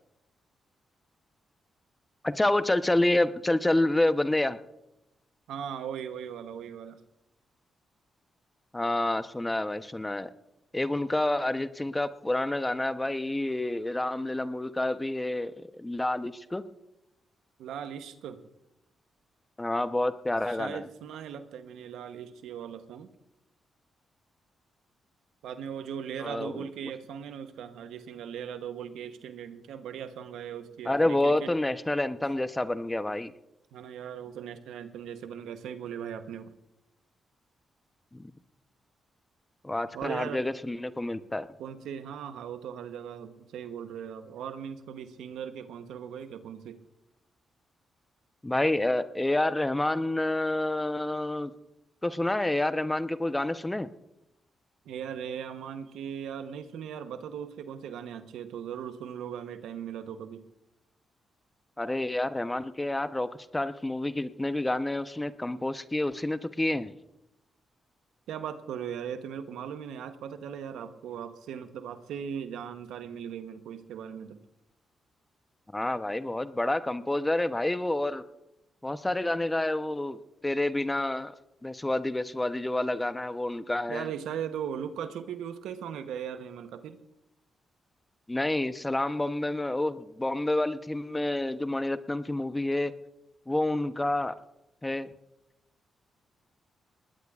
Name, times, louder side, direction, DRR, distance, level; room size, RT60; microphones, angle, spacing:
voice 1, 2.2-4.6 8.7-10.3 10.7-15.5 15.8-16.6 19.6-20.9 26.2-26.9 30.9-33.3 38.1-38.3 39.6-41.5 48.4-51.5 52.0-53.9 61.8-66.9 75.7-78.2 78.8-80.2 80.4-81.3 81.6-84.1 88.3-92.9 93.5-94.4 94.8-95.1, left 1 dB, 15° left, 11 dB, 0.8 m, -28 dB
voice 2, 5.5-7.0 17.6-18.4 20.4-23.1 25.4-31.5 33.7-36.5 39.9-40.4 41.6-46.8 54.8-60.4 68.3-74.4 83.9-87.0, right 8 dB, 85° right, 9 dB, 0.9 m, -38 dB
20.0 x 19.5 x 2.4 m, 0.91 s
supercardioid pair, 55°, 0 cm